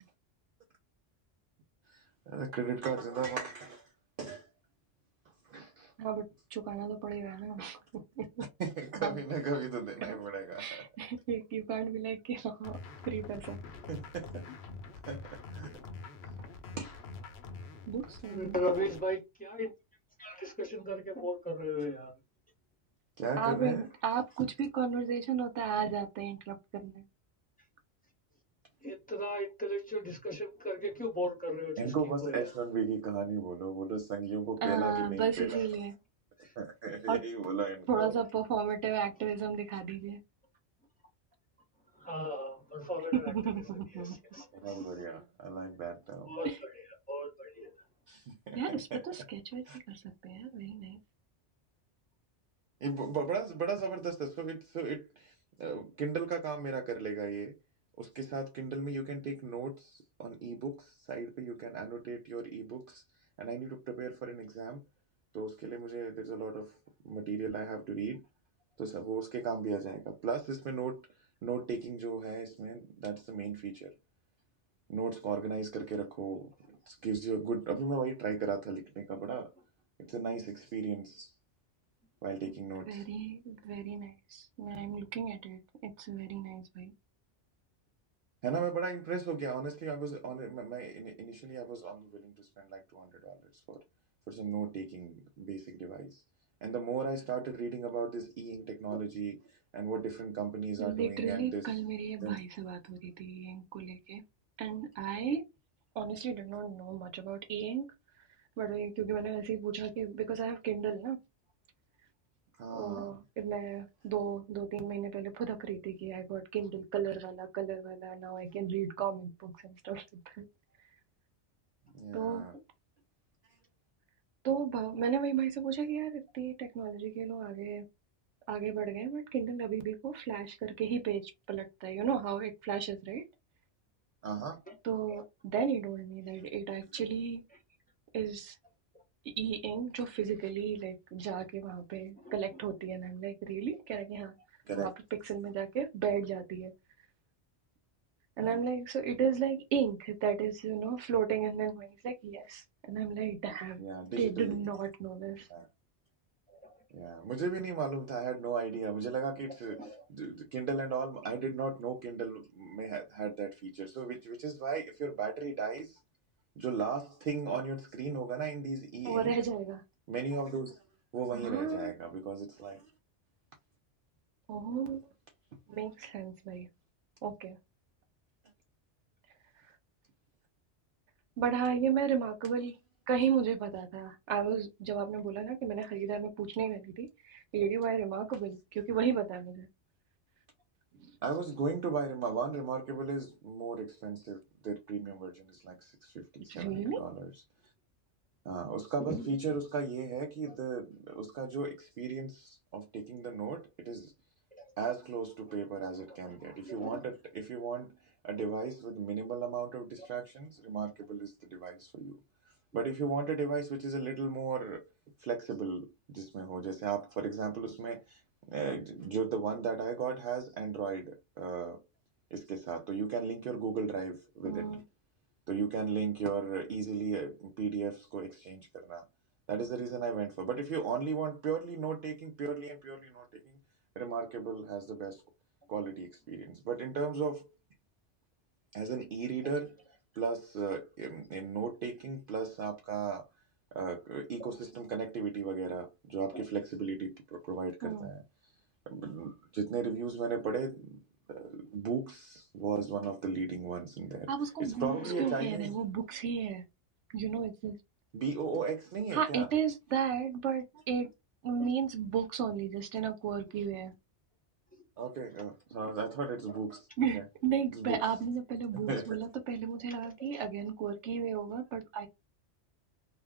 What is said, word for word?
Credit card जिंदाबाद। अब चुकाना तो पड़ेगा ना कभी ना कभी तो देना ही पड़ेगा। यू कांट बी लाइक कि फ्री पैसा। रवीश भाई क्या डिस्कशन करके बोल कर रहे हो यार? क्या कर रहे हैं आप? कुछ भी कन्वर्सेशन होता है आ जाते हैं इंटरप्ट करने। इतना इंटेलेक्चुअल डिस्कशन करके क्यों बोर कर रहे हो? इनको बस एच वन बी की कहानी बोलो, बोलो संगियों को केला की नहीं बस इसीलिए यही बोला इनको। थोड़ा सा परफॉर्मेटिव एक्टिविज्म दिखा दीजिए। हां परफॉर्मेटिव एक्टिविज्म यस यस बहुत बढ़िया। I like that. बहुत बढ़िया बहुत बढ़िया यार। इस पे तो स्केच वेच भी कर सकते हैं यार। Very nice. ये बड़ा बड़ा जबरदस्त है। So it so it Kindle का काम मेरा कर लेगा ये। उसके साथ किंडल में you can take notes on e books. Side पे you can annotate your e books and I need to prepare for an exam. तो उसके लिए मुझे there is a lot of material I have to read. तो सब वो उसके काम भी आ जाएगा। प्लस इसमें नोट नोट टेकिंग जो है इसमें that's the main feature. Notes को ऑर्गेनाइज करके रखो। It gives you a good. अभी मैं वही ट्राई करा था लिखने का। बड़ा it's a nice experience while taking notes. Very very nice. I'm looking at it. It's very nice भाई। है ना? मैं बड़ा impressed हो गया। Honestly, I was on my initially I was only willing to spend like two hundred dollars for for some note taking basic device. And the more I started reading about this e-ink technology and what different companies are doing and this. कल मेरी भाई से बात हो रही थी e-ink को लेके and I honestly did not know much about e-ink, but क्योंकि मैंने ऐसे ही पूछा कि because I have Kindle ना। हाँ। मैं दो दो तीन महीने पहले फुदक रही थी कि आई गॉट किंडल कलर वाला कलर वाला now I can read comic books and stuff like that. तो तो मैंने वही भाई से पूछा कि यार इतनी टेक्नोलॉजी के लोग आगे आगे बढ़ गए बट किंडल अभी भी को फ्लैश करके ही पेज पलटता है। You know how it flashes right. तो then he told me that it actually is ई-इंक जो फिजिकली लाइक जाके वहाँ पे कलेक्ट होती है। ना लाइक रियली कह रहा कि हाँ वहाँ पे पिक्सल में जाके बैठ जाती है। And I am like so it is like ink that is you know floating and then going like yes. And I am like damn they did not know this. या मुझे भी नहीं मालूम था। I had no idea. मुझे लगा कि it's Kindle and all. I did not know Kindle में had that feature. So which which is why if your battery dies जो last thing on your screen होगा ना इन दीज ई वो रह जाएगा। मेनी ऑफ दोस वो वहीं रह जाएगा because it's like oh makes sense भाई। ओके बट हाँ ये मैं रिमार्केबल कहीं मुझे पता था। आई वाज जब आपने बोला ना कि मैंने खरीदा मैं पूछने वाली थी लेडी वाई रिमार्केबल क्योंकि वही पता है मुझे। I was going to buy one Remarkable is more expensive. Their premium version is like six fifty, seventy dollars. हाँ उसका बस फीचर उसका ये है कि the उसका जो experience of taking the note it is as close to paper as it can get. If you want a if you want a device with minimal amount of distractions, Remarkable is the device for you. But if you want a device which is a little more flexible, जिसमें हो जैसे आप for example उसमें जो the one that I got has Android uh, इसके साथ तो you can link your Google Drive with it. तो you can link your easily P D Fs को exchange करना. That is the reason I went for. But if you only want purely note taking, purely and purely note taking, Remarkable has the best quality experience. But in terms of as an e-reader plus uh, in, in note taking plus आपका ecosystem uh, connectivity वगैरह जो आपकी flexibility provide करता है। जितने reviews मैंने पढ़े books was one of the leading once in their. It's probably a Chinese वो बुक्स ही है you know it's B O O X नहीं है क्या? हाँ it is that but it means books only just in a quirky way. Okay, uh, so I thought it's books. Okay. नहीं आपने जब पहले books बोला तो पहले मुझे लगा कि again quirky way होगा but I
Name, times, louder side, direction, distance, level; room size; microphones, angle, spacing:
voice 1, 1.9-3.9 4.2-4.5 5.4-5.9 7.6-7.7 8.6-10.9 13.9-14.5 15.1-15.8 16.8-17.0 23.2-23.9 31.8-35.6 36.6-38.2 44.6-46.3 48.1-49.0 49.6-49.8 52.8-57.6 58.0-63.0 63.4-64.8 65.3-66.7 67.0-68.2 68.8-71.1 71.4-73.9 74.9-79.5 80.0-81.3 82.2-83.1 88.4-93.8 94.3-96.2 96.6-99.4 99.7-101.7 102.2-102.4 112.6-113.2 121.9-122.5 134.2-134.6 144.7-144.9 148.4-148.6 153.8-154.6 155.5-155.7 156.9-166.0 166.6-169.3 170.1-170.8 171.1-172.9 191.2-197.4 198.5-204.1 204.8-212.2 212.7-214.9 215.2-218.2 218.5-221.8 222.3-224.7 225.5-229.0 229.5-233.6 234.0-235.2 235.7-237.5 238.7-239.8 240.2-243.2 243.7-248.2 248.9-251.0 251.3-254.3 254.6-255.8 258.1-259.5 265.0-266.9 267.1-267.2 267.7-268.1 268.9-269.2, right 5 dB, 60° right, 0.6 m, -36 dB
voice 2, 6.0-8.5 9.0-9.2 10.1-10.2 10.6-12.8 13.1-13.6 17.9-18.6 23.4-27.0 34.6-35.9 37.1-37.2 37.9-40.2 43.1-44.1 46.4-46.5 48.5-51.0 82.5-82.6 82.9-86.9 100.8-104.2 104.6-105.4 106.0-107.9 108.6-111.2 112.7-120.0 120.4-120.5 122.1-122.5 124.4-127.8 128.5-133.2 134.8-137.4 138.1-138.5 139.3-144.3 144.7-146.7 148.4-153.8 154.2-155.5 169.0-169.8 171.3-171.9 174.5-175.1 175.7-176.7 177.2-177.6 181.4-182.8 183.1-189.7 191.0-191.1 196.5-197.0 224.4-224.8 247.8-248.1 254.3-256.7 257.1-257.8 259.1-261.1 261.4-263.9 267.0-272.1, right 8 dB, 80° right, 1.0 m, -34 dB
sound 1, 12.6-19.0, left 3 dB, 70° left, 0.8 m, -46 dB
voice 3, 18.3-19.7 20.2-22.1 28.8-31.9 32.2-32.5 36.4-36.5 42.0-43.3 43.9-44.8 46.3-46.7 47.1-47.7 98.9-99.0 112.9-113.0 134.7-134.8 135.1-135.2 142.2-142.3 156.5-156.6 159.7-160.0 199.1-199.2 206.4-207.0 224.4-224.5 244.4-244.5 246.3-246.4 254.9-255.5 261.6-261.7 266.5-266.6 270.4-270.5, equal, 10° left, 0.9 m, -37 dB
2.4 x 2.2 x 3.4 m
omnidirectional pair, 1.2 m